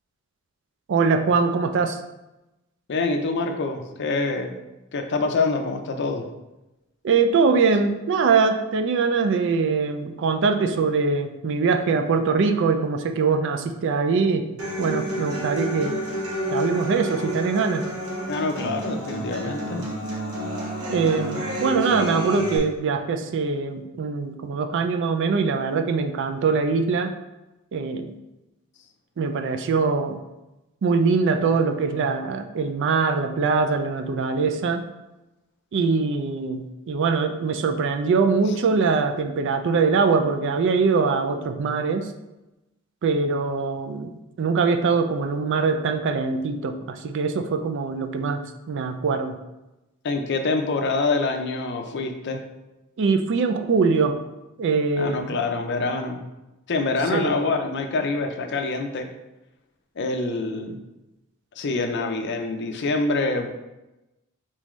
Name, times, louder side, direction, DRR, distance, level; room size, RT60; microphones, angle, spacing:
voice 1, 0.9-2.0 7.0-14.5 14.8-16.0 16.5-17.9 20.9-27.1 27.7-28.1 29.2-30.2 30.8-34.8 35.7-42.1 43.0-49.4 53.0-54.2 54.6-55.4 57.1-57.3, right 4 dB, 55° right, 7 dB, 0.3 m, -22 dB
voice 2, 2.9-4.5 4.9-6.3 18.3-19.9 50.0-52.4 55.0-56.2 56.7-59.1 60.0-60.8 61.6-63.5, left 3 dB, 55° left, 5 dB, 0.5 m, -25 dB
Human voice / Acoustic guitar, 14.6-22.6, right 1 dB, 75° right, 1.1 m, -30 dB
4.0 x 3.7 x 3.1 m, 0.99 s
head